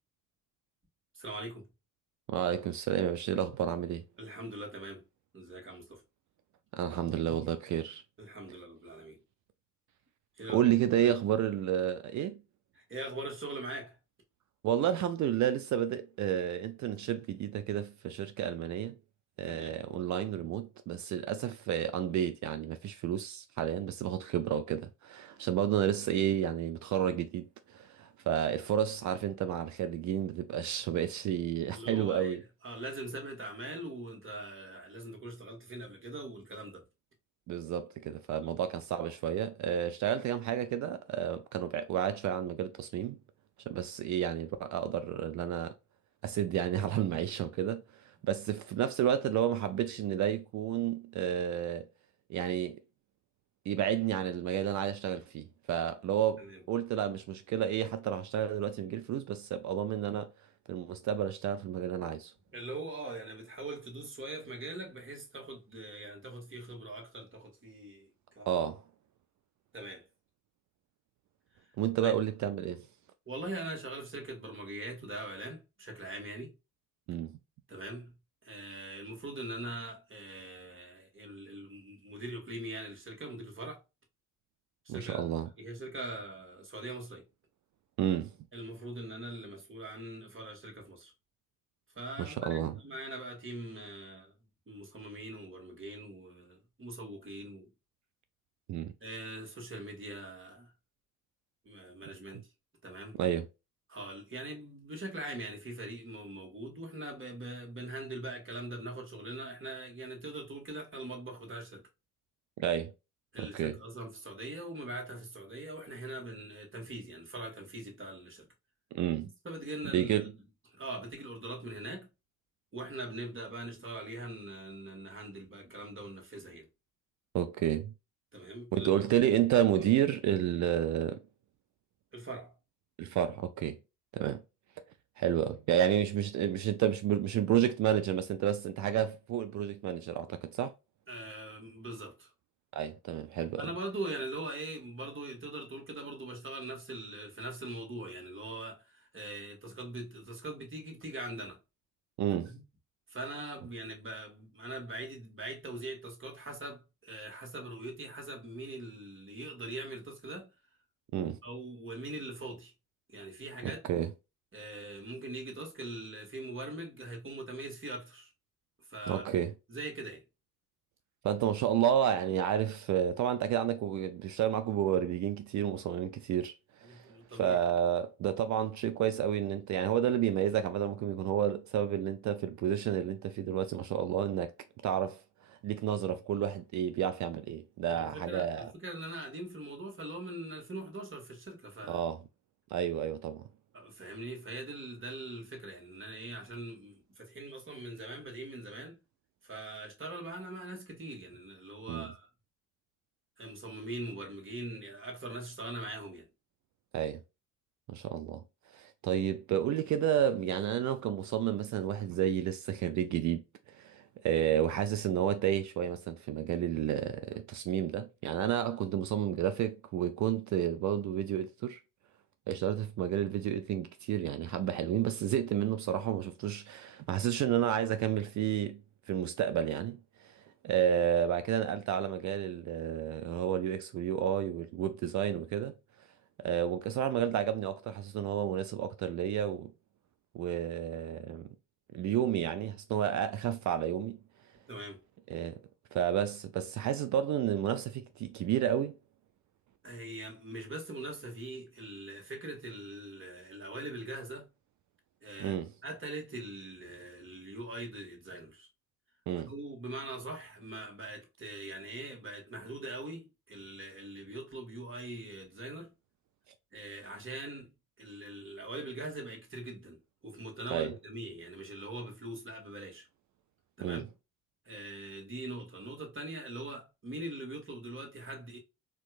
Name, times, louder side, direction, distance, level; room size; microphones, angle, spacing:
voice 1, 1.1-1.7 4.2-5.0 5.3-6.0 8.2-9.2 10.4-10.7 11.0-11.1 12.7-14.0 19.4-19.8 31.7-36.8 49.8-50.0 56.4-56.6 62.5-68.5 69.7-70.0 72.0-72.2 73.3-76.5 77.7-78.1 78.4-83.8 84.9-85.3 85.6-87.3 88.5-91.1 92.0-94.3 94.7-97.7 99.0-100.7 101.6-102.5 102.8-103.2 103.9-111.8 113.3-118.5 119.4-120.3 120.7-122.1 122.7-126.7 128.3-129.0 132.1-132.5 141.1-142.3 143.6-151.6 152.5-152.6 153.1-160.5 161.1-162.7 163.1-163.8 164.5-168.3 168.9-169.3 169.7-170.2 176.8-177.6 187.9-192.0 193.7-199.0 199.4-202.3 203.4-206.3 244.7-245.0 249.8-254.5 255.2-255.6 255.8-258.7 259.4-265.9 266.7-267.7 268.0-270.0 270.2-273.1 273.8-274.1 274.7-278.6, right 2 dB, 25° right, 1.8 m, -42 dB
voice 2, 2.3-4.0 6.7-8.0 10.5-12.4 14.6-18.9 19.4-32.4 37.5-43.2 43.7-45.7 46.2-51.9 52.3-52.8 53.7-60.3 60.7-62.3 68.5-68.8 71.8-72.9 77.1-77.4 84.9-85.5 88.0-88.3 92.2-92.8 98.7-98.9 103.2-103.5 112.6-112.9 113.4-113.8 118.9-119.3 119.9-120.3 127.3-127.9 128.7-131.2 133.0-133.8 134.1-134.4 135.2-140.7 142.7-143.7 152.2-152.5 161.1-161.4 163.6-164.1 169.1-169.5 171.2-184.5 184.8-188.7 191.9-192.2 192.7-193.5 201.9-202.1 206.9-207.2 207.9-221.8 222.5-228.8 229.1-235.7 236.4-239.7 240.3-241.5 241.9-244.2 245.3-245.6 245.9-249.0 255.4-255.7 259.3-259.5 270.7-270.9 273.8-274.1, right 10 dB, 40° right, 0.4 m, -31 dB
4.4 x 2.9 x 2.4 m
figure-of-eight pair, 45°, 44 cm